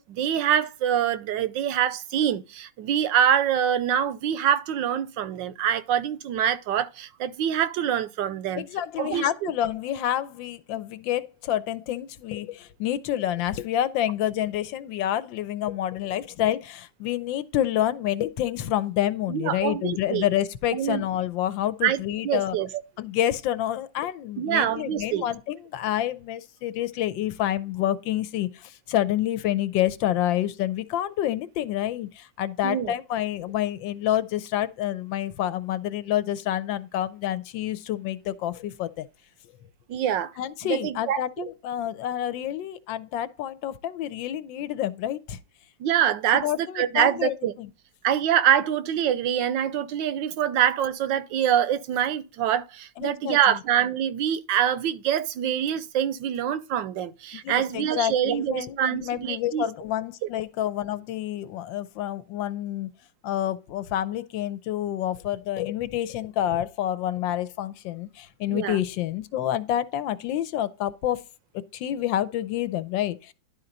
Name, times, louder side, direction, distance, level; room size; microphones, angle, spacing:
voice 1, 0.0-8.6 9.0-9.5 19.3-20.2 20.7-21.0 21.8-22.7 24.4-25.3 32.6-32.9 39.9-40.3 40.6-41.5 45.8-47.5 48.0-59.7 68.5-68.8, right 9 dB, 80° right, 1.3 m, -25 dB
voice 2, 8.5-22.6 23.0-39.1 40.4-45.4 46.4-47.7 53.0-53.6 57.4-62.9 63.2-71.2 71.7-73.3, left 12 dB, 80° left, 1.4 m, -28 dB
11.0 x 4.4 x 3.9 m
omnidirectional pair, 2.0 m